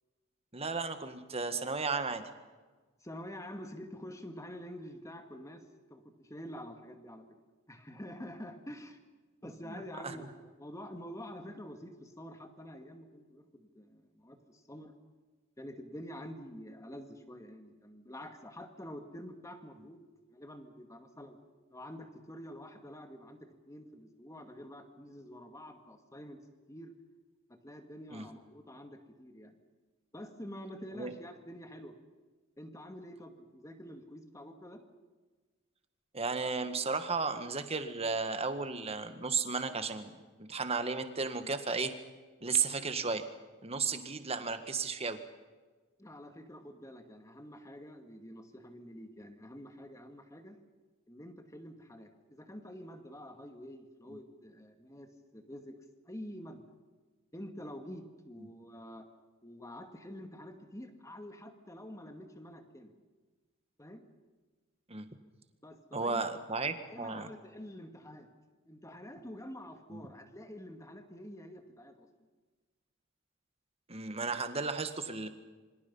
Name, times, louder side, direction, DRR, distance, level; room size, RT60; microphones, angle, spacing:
voice 1, 0.5-2.2 9.7-10.2 28.1-28.2 30.9-31.1 36.1-41.9 42.4-43.2 43.6-45.2 64.9-65.1 65.9-67.3 69.9-70.0 73.9-75.3, right 4 dB, 30° right, 8 dB, 1.8 m, -34 dB
voice 2, 3.0-5.6 5.9-7.2 7.7-9.0 9.4-14.9 15.6-20.0 20.3-21.4 21.7-26.4 26.7-26.9 27.6-29.5 30.1-31.9 32.6-34.8 46.0-50.6 51.1-55.7 56.1-56.6 57.3-59.1 59.4-62.9 63.8-64.0 65.6-66.3 66.9-68.3 68.7-72.1, equal, 15° left, 6 dB, 2.2 m, -47 dB
27.0 x 25.0 x 5.7 m, 1.3 s
head